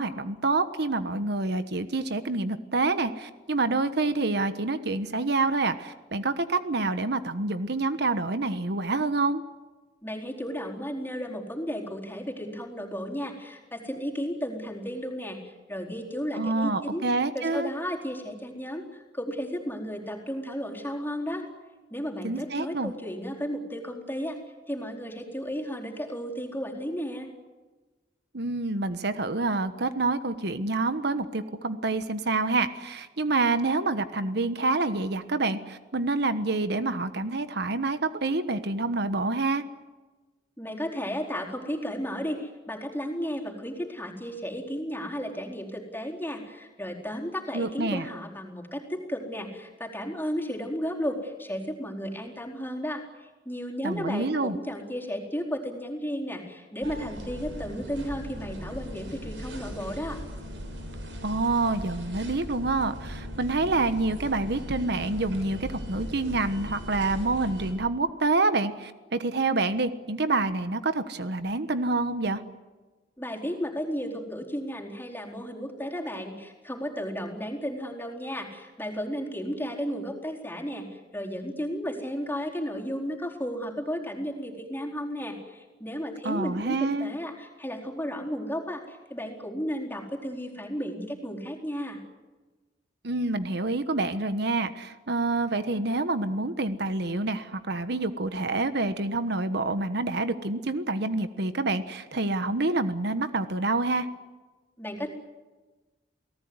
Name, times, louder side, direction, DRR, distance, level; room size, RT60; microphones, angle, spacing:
voice 1, 0.0-9.4 16.3-17.7 22.2-22.9 28.3-39.6 47.5-48.1 53.8-54.6 61.2-72.4 86.2-87.1 93.0-104.1, right 3 dB, 65° right, 11 dB, 1.3 m, -27 dB
voice 2, 10.0-17.0 17.3-21.4 21.9-24.4 24.7-27.3 40.6-60.2 73.2-92.0 104.8-105.1, equal, 10° left, 0 dB, 4.4 m, -34 dB
sound 1, 56.8-67.7, equal, 80° right, 7.0 m, -39 dB
29.0 x 18.5 x 9.7 m, 1.2 s
head